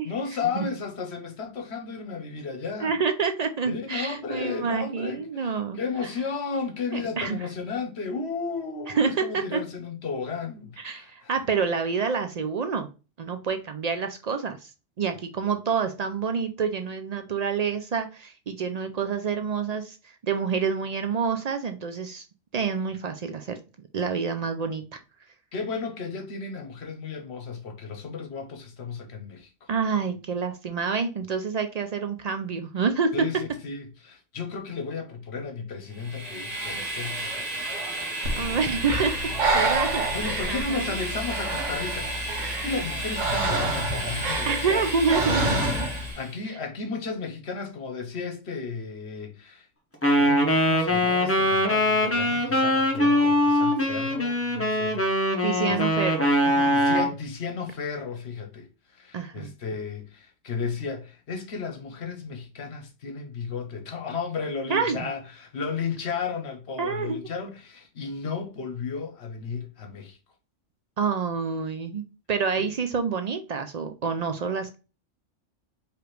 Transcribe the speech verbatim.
No sabes, hasta se me está antojando irme a vivir allá. Sí, no, hombre, Me no, hombre. imagino. ¡Qué emoción! ¡Qué vida tan emocionante! ¡Uh! Es como tirarse en un tobogán. Ah, pero la vida la hace uno. Uno puede cambiar las cosas. Y aquí como todo es tan bonito, lleno de naturaleza y lleno de cosas hermosas, de mujeres muy hermosas, entonces es muy fácil hacer la vida más bonita. Qué bueno que allá tienen a mujeres muy hermosas, porque los hombres guapos estamos acá en México. Ay, qué lástima, ¿ve? Entonces hay que hacer un cambio. Sí, sí, sí. Yo creo que le voy a proponer a mi presidenta que, que adoptemos a Carlita. ¿Será? Oye, ¿por qué no nos anexamos a Costa Rica? Aquí las mujeres están buenas para las mujeres. Aquí, aquí muchas mexicanas, como decía este, ¿cómo se llamaba este cantante italiano? Tiziano Ferro, no sé, Tiziano Ferro. Tiziano Tiziano Ferro, fíjate, Ajá. este, que decía, es que las mujeres mexicanas tienen bigote. No, hombre, lo lincharon, lo lincharon al pobre, lo lincharon y no volvió a venir a México. Ay, pero ahí sí son bonitas o, o no son las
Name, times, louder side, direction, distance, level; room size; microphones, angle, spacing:
voice 1, 0.0-2.9 3.7-11.3 25.5-29.7 33.1-38.3 39.4-44.8 46.0-49.7 50.2-55.8 56.7-70.2 72.6-72.7, left 5 dB, 60° left, 1.1 m, -34 dB
voice 2, 2.8-5.8 6.9-7.4 9.0-9.6 10.8-12.9 13.2-14.7 15.0-20.0 20.2-22.2 22.5-23.6 23.9-25.0 29.7-33.1 38.4-39.1 39.5-41.0 44.4-45.6 55.4-56.7 59.1-59.5 64.7-65.1 66.8-67.2 71.0-74.8, right 5 dB, 60° right, 0.4 m, -28 dB
Train, 35.9-46.4, right 2 dB, 35° right, 1.2 m, -33 dB
Breathing, 38.2-46.1, right 2 dB, 85° right, 1.4 m, -28 dB
Wind instrument woodwind instrument, 50.0-57.1, left 1 dB, 15° left, 0.8 m, -22 dB
4.8 x 3.2 x 3.1 m
omnidirectional pair, 1.3 m